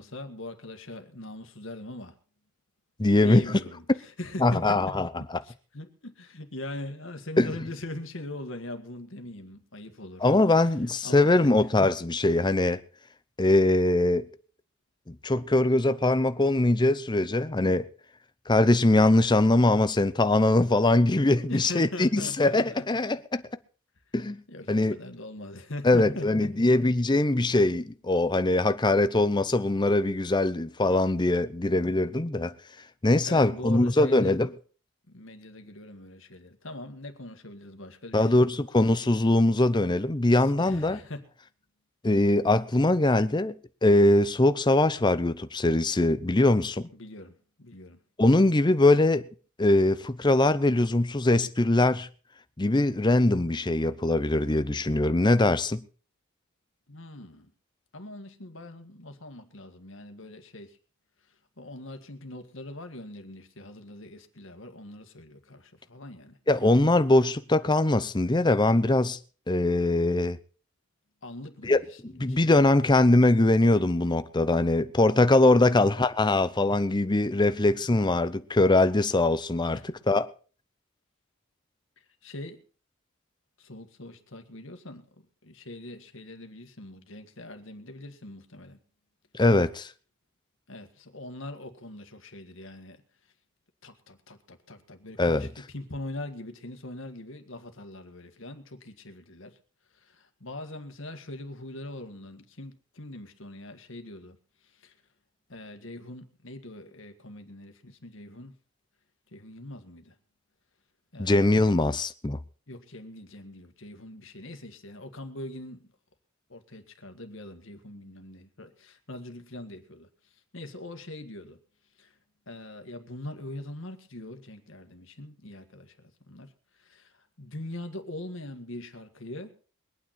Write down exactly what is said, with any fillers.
bu arkadaşa namussuz derdim ama diyemiyorum. Yani senin az önce söylediğin şey ne oldu? Ya bunu demeyeyim, ayıp olur. Ama ben Ama severim o tarz bir şeyi. Hani eee, çok kör göze parmak olmayacağı sürece hani kardeşim yanlış anlama ama senin ta ananı falan gibi bir şey değilse yok ya, o hani kadar da olmaz. evet hani diyebileceğim bir şey o hani hakaret olmasa bunlara bir güzel falan diye direbilirdim de. Neyse Evet, abi bu arada konumuza şeyde dönelim. medyada görüyorum öyle şeyleri. Tamam, ne konuşabiliriz başka Daha dinleyelim. doğrusu konusuzluğumuza dönelim. Bir yandan da e, aklıma geldi. E, Soğuk Savaş var YouTube serisi biliyor musun? Biliyorum, biliyorum. Onun gibi böyle e, fıkralar ve lüzumsuz espriler gibi random bir şey yapılabilir diye düşünüyorum. Ne dersin? Hmm. Ama onun için bayağı not almak lazım. Yani böyle şey. Onlar çünkü notları var ya önlerinde, işte hazırladığı espriler var. Onları söylüyor karşı falan yani. Ya onlar boşlukta kalmasın diye de ben biraz e, Anlık mı ya- demişsin bir bir peki? dönem kendime güveniyordum bu noktada. Hani portakal orada kal ha ha ha falan gibi bir refleksim vardı. Köreldi sağ olsun artık da. Şey, Soğuk Savaş'ı takip ediyorsan şeyde şeyleri de bilirsin, bu Cenk'le Erdem'i de bilirsin muhtemelen. Evet. Evet, onlar o konuda çok şeydir yani, tak tak tak tak tak tak böyle karşılıklı Evet. pimpon oynar gibi, tenis oynar gibi laf atarlar böyle filan, çok iyi çevirdiler. Bazen mesela şöyle bir huyları var onların. Kim kim demişti onu ya, şey diyordu. Ee, Ceyhun neydi o e, komedinin herifin ismi, Ceyhun Ceyhun Yılmaz mıydı? Ee, Cem Yılmaz mı? Yok, Cem değil, Cem değil, yok Ceyhun bir şey, neyse işte yani Okan Bölge'nin ortaya çıkardığı bir adam, Ceyhun bilmem ne, Ra- radyoculuk falan da yapıyordu. Neyse, o şey diyordu. Ee, ya bunlar öyle adamlar ki diyor, Cenk Erdem için iyi arkadaşlar bunlar. Dünyada olmayan bir şarkıyı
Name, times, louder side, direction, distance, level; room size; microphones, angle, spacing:
voice 1, 0.0-2.1 3.0-10.3 11.0-11.5 21.4-22.8 24.5-26.5 33.2-34.4 35.1-38.5 40.3-41.2 46.9-48.0 56.9-57.5 57.9-60.8 61.6-66.4 71.2-72.5 75.6-75.8 79.7-79.8 82.2-82.6 83.6-85.1 85.4-88.8 90.7-93.0 93.8-99.6 99.9-104.4 104.7-104.9 105.5-108.6 109.3-110.1 111.1-111.6 112.7-115.9 116.5-120.1 120.5-121.6 122.0-122.1 122.5-126.5 126.8-129.5, left 1 dB, 65° left, 1.9 m, -42 dB
voice 2, 3.0-3.4 4.4-5.2 7.4-7.5 10.2-12.8 13.4-14.3 15.1-17.9 18.5-23.4 24.1-24.4 24.7-25.0 25.8-32.5 33.0-34.5 38.1-41.0 42.0-43.5 43.8-46.9 48.2-49.3 49.6-52.1 52.6-55.8 66.5-69.2 69.5-70.4 71.6-79.8 80.1-80.3 89.3-89.9 95.2-95.5 111.2-112.4, left 2 dB, 20° left, 0.7 m, -22 dB
23.0 x 9.2 x 4.3 m
head